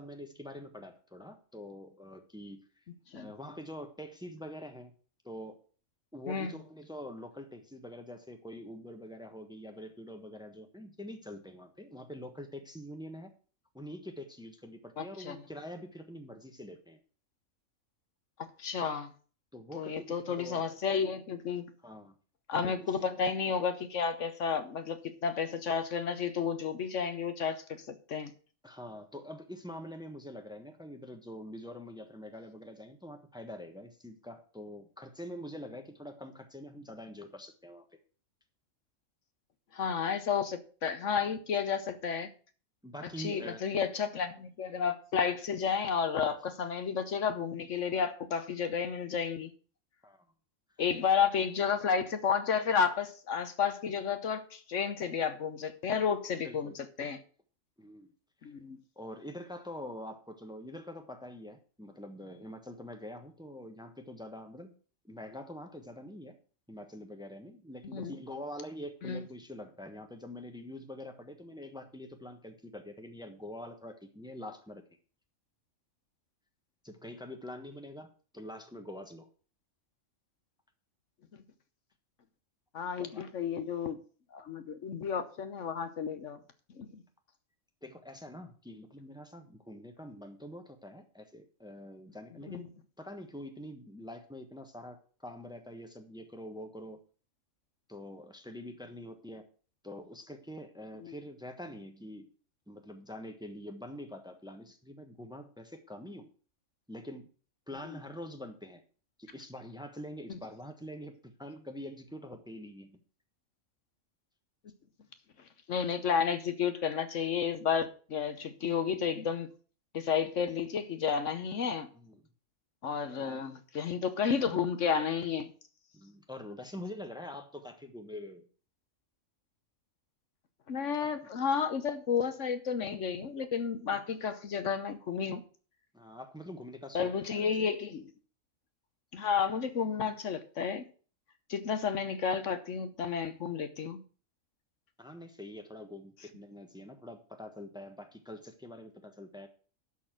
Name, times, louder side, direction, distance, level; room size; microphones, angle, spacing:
voice 1, 0.0-2.8 3.1-4.9 5.2-5.6 6.1-13.3 13.7-17.0 19.5-20.7 21.8-22.1 22.6-23.1 28.6-37.9 42.8-43.6 50.0-50.2 51.2-51.3 56.4-57.1 57.8-58.1 58.4-58.5 59.0-64.7 65.0-66.4 66.7-74.8 76.8-79.3 83.0-83.3 87.8-97.0 97.9-99.4 99.8-102.3 102.7-106.3 106.9-107.3 107.7-108.8 109.2-113.0 121.9-122.2 123.2-123.4 125.9-128.5 131.0-131.1 133.9-134.0 135.9-138.0 145.0-149.5, left 1 dB, 5° right, 1.1 m, -45 dB
voice 2, 15.0-15.4 18.6-19.1 19.7-21.7 22.5-28.3 39.7-42.3 43.0-49.5 50.8-57.2 58.4-58.8 67.9-68.1 69.0-69.2 82.7-84.0 84.3-86.4 86.7-87.0 92.5-92.7 101.0-101.1 107.9-108.0 110.3-110.4 115.7-119.5 119.9-121.9 122.8-125.5 130.7-135.4 136.9-138.1 139.1-140.8 141.5-144.0, left 6 dB, 65° left, 1.2 m, -32 dB
12.0 x 4.3 x 7.5 m
omnidirectional pair, 1.4 m